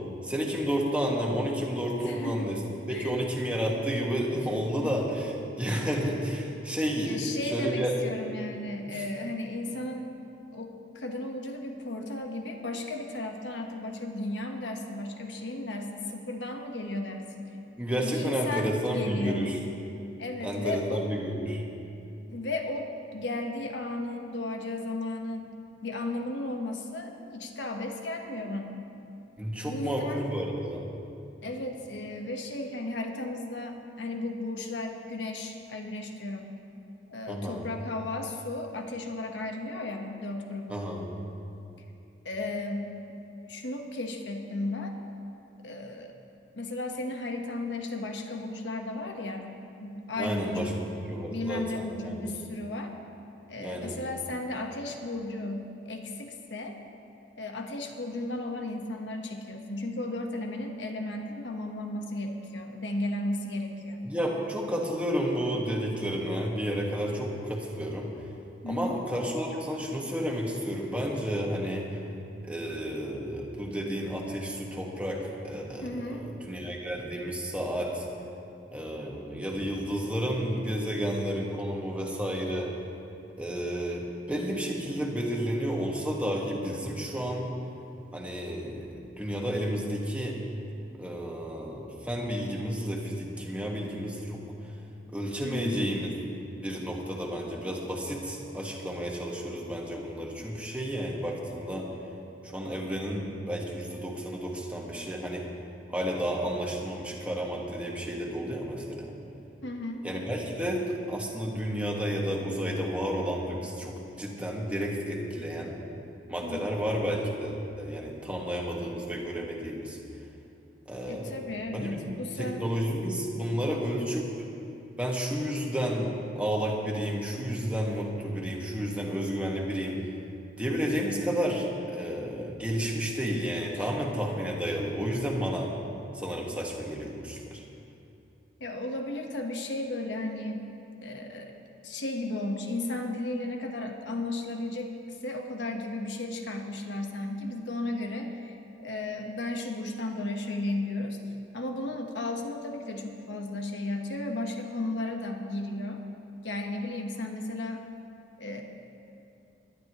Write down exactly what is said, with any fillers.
Seni kim doğurttu annem, onu kim doğurttu onun annesi. Peki onu kim yarattı gibi oldu da yani şey Şey şöyle demek bir istiyorum yani e, hani insanın o kadının vücudu bir portal gibi başka bir taraftan artık başka bir dünya mı dersin başka bir şey mi dersin sıfırdan mı geliyor dersin gerçekten cinsel enteresan bir geliyor. görüş. Evet ve Enteresan bir görüş. ve o geldiği anın doğacağı zamanın bir anlamının olması hiç de abes gelmiyor bana. Bu Çok makul bu yüzden arada. evet e, ve şey hani haritamızda hani bu burçlar güneş ay güneş diyorum e, Aha, toprak hava su ateş olarak ayrılıyor ya dört grup. aha. Ee, Şunu keşfettim ben. Ee, Mesela senin haritanda işte başka burçlar da var ya. Ay Aynen burcu, başka bir var bilmem ne zaten. burcu bir Aynen. sürü var. Ee, Aynen. mesela sende ateş burcu eksikse e, ateş burcundan olan insanları çekiyorsun. Çünkü o dört elemenin elementin tamamlanması gerekiyor. Dengelenmesi gerekiyor. Ya çok katılıyorum bu dediklerine. Bir yere kadar çok katılıyorum. Hı hı. Ama karşı olarak sana şunu söylemek istiyorum. Bence hani eee, bu dediğin ateş, su, toprak, Hı hı. eee dünyaya geldiğimiz saat eee, ya da yıldızların, gezegenlerin konumu vesaire eee, belli bir şekilde belirleniyor olsa dahi bizim şu an hani dünyada elimizdeki eee, fen bilgimizle, fizik, kimya bilgimizle çok ölçemeyeceğimiz bir noktada bence biraz basit açıklamaya çalışıyoruz bence bunları. Çünkü şey yani baktığında şu an evrenin belki yüzde doksanı doksan beşi hani hala daha anlaşılmamış kara madde diye bir şeyle dolu ya mesela. Hı hı. Yani belki de aslında dünyada ya da uzayda var olan ve bizi çok cidden direkt etkileyen maddeler var belki de. Yani tanımlayamadığımız ve göremediğimiz. Ee, E tabii Hani evet. Bu bizim sen teknolojimiz bunları ölçüp ben şu yüzden ağlak biriyim, şu yüzden mutlu biriyim, şu yüzden özgüvenli biriyim diyebileceğimiz kadar e, gelişmiş değil yani tamamen tahmine dayalı. O yüzden bana sanırım saçma geliyor bu işler. Ya olabilir tabii şey böyle hani e, şey gibi olmuş. İnsan diliyle ne kadar anlaşılabilecekse o kadar gibi bir şey çıkartmışlar sanki. Biz de ona göre e, ben şu burçtan dolayı şöyleyim diyoruz. Ama bunun altında tabii ki de çok fazla şey yatıyor ve başka konulara da giriyor. Yani ne bileyim sen mesela e,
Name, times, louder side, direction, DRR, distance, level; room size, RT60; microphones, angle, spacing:
voice 1, 0.2-7.9 8.9-9.0 17.8-19.6 20.4-21.6 29.4-30.8 37.3-37.6 40.7-41.1 50.2-52.3 53.6-54.0 64.0-68.1 68.7-72.0 72.4-78.0 78.7-82.7 83.4-87.5 88.1-90.4 91.0-94.7 95.1-96.1 96.5-101.9 102.4-105.5 105.9-109.1 110.0-115.8 116.3-120.0 120.9-121.4 121.7-124.3 125.0-130.1 130.6-135.7 136.1-137.6, equal, 10° right, -2 dB, 1.6 m, -31 dB
voice 2, 2.0-2.5 2.9-3.3 4.5-4.9 7.1-10.1 10.5-17.5 18.0-19.5 20.2-21.0 22.3-25.5 25.8-28.9 29.7-30.2 31.4-36.5 37.1-40.9 42.2-42.9 43.5-44.9 45.6-46.1 46.5-50.8 51.3-52.9 53.5-56.8 57.4-64.1 68.6-69.0 75.8-76.2 95.4-95.7 109.6-110.1 116.4-116.6 121.1-122.6 138.6-140.6 141.0-141.5 141.8-151.2 151.5-156.0 156.4-157.8 158.4-158.6, left 2 dB, 80° left, 3 dB, 1.3 m, -34 dB
20.5 x 11.5 x 3.1 m, 2.7 s
head